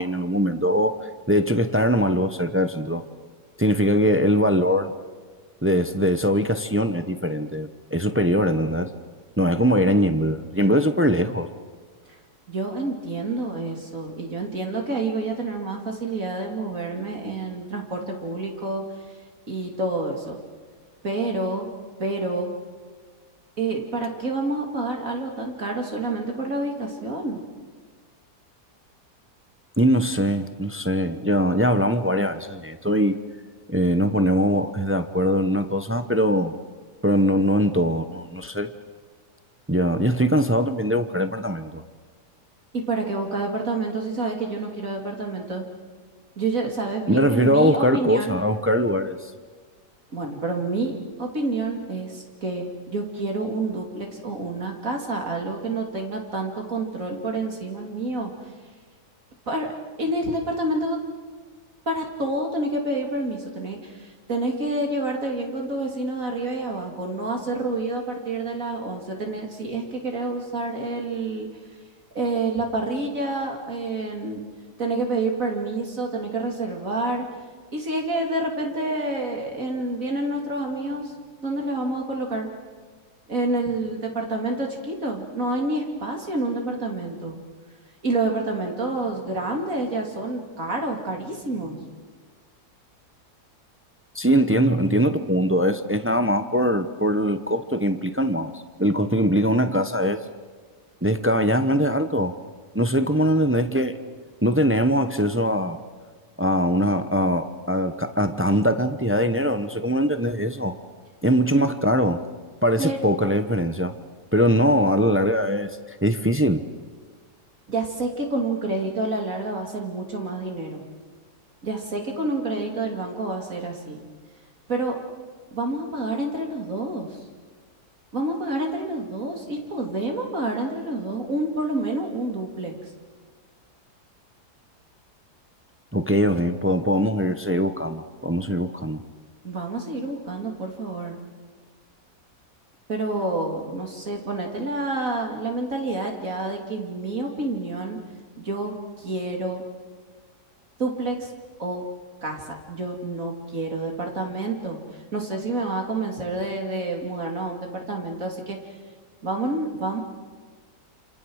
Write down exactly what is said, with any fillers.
en algún momento, o de hecho que estar nomás luego cerca del centro, significa que el valor de, es- de esa ubicación es diferente, es superior, ¿entendés? No es como ir a Ñemby. Ñemby es súper lejos. Yo entiendo eso y yo entiendo que ahí voy a tener más facilidad de moverme en transporte público y todo eso. Pero, pero, eh, ¿para qué vamos a pagar algo tan caro solamente por la ubicación? Y no sé, no sé, ya, ya hablamos varias veces de esto y eh, nos ponemos de acuerdo en una cosa, pero, pero no, no en todo, no, no sé. Ya, ya estoy cansado también de buscar departamento. ¿Y para qué buscar departamento si sabes que yo no quiero departamento? Yo ya, sabes, Me mi, refiero a mi buscar cosas, a opinión. buscar lugares. Bueno, pero mi opinión es que yo quiero un dúplex o una casa, algo que no tenga tanto control por encima mío. Para, en el departamento, para todo tenés que pedir permiso, tenés, tenés que llevarte bien con tus vecinos de arriba y abajo, no hacer ruido a partir de las once tenés, si es que querés usar el, eh, la parrilla, eh, tenés que pedir permiso, tenés que reservar. Y si es que de repente en- vienen nuestros amigos, ¿dónde les vamos a colocar? En el departamento chiquito. No hay ni espacio en un departamento. Y los departamentos grandes ya son caros, carísimos. Sí, entiendo, entiendo tu punto. Es, es nada más por, por el costo que implican más. El costo que implica una casa es descabelladamente alto. No sé cómo no entendés que no tenemos acceso a, a, una, a, a ca- a tanta cantidad de dinero. No sé cómo no entendés eso. Es mucho más caro. Parece Pero poca la diferencia, pero no, a la larga es, es difícil. ya sé que con un crédito a la larga va a ser mucho más dinero. Ya sé que con un crédito del banco va a ser así. Pero vamos a pagar entre los dos. Vamos a pagar entre los dos y podemos pagar entre los dos un, por lo menos un dúplex. Ok, ok, po- podemos ir, seguir buscando. Podemos seguir buscando. Vamos a ir buscando, por favor. Pero, no sé, ponete la, la mentalidad ya de que en mi opinión yo quiero dúplex o casa. Yo no quiero departamento. No sé si me van a convencer de, de mudarnos a un departamento, así que vamos, vamos.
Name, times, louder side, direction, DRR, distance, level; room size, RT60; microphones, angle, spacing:
voice 1, 0.0-3.0 3.6-4.9 5.6-8.9 9.4-11.5 29.8-33.2 33.7-36.5 37.0-38.7 39.7-41.8 47.1-49.3 94.1-100.2 101.0-102.3 102.7-104.0 104.4-105.8 106.4-110.8 111.2-112.2 112.6-113.9 114.3-116.7 135.9-139.0, equal, 15° right, 9 dB, 0.5 m, -22 dB
voice 2, 12.5-18.8 19.5-20.4 21.0-21.7 22.0-22.5 23.6-27.4 42.7-45.6 46.4-48.4 50.1-58.3 59.5-59.7 60.0-61.0 61.9-71.5 72.1-74.4 74.8-77.3 77.7-81.1 81.4-82.5 83.3-87.4 88.0-91.8 112.8-113.1 117.7-120.8 121.6-124.0 124.7-125.0 125.5-127.2 128.1-132.8 139.4-141.2 142.9-148.0 148.4-149.6 150.8-151.3 151.6-151.9 152.2-158.6 159.2-160.0, right 2 dB, 50° right, 1 dB, 3.1 m, -28 dB
28.0 x 27.5 x 6.4 m, 1.5 s
omnidirectional pair, 1.8 m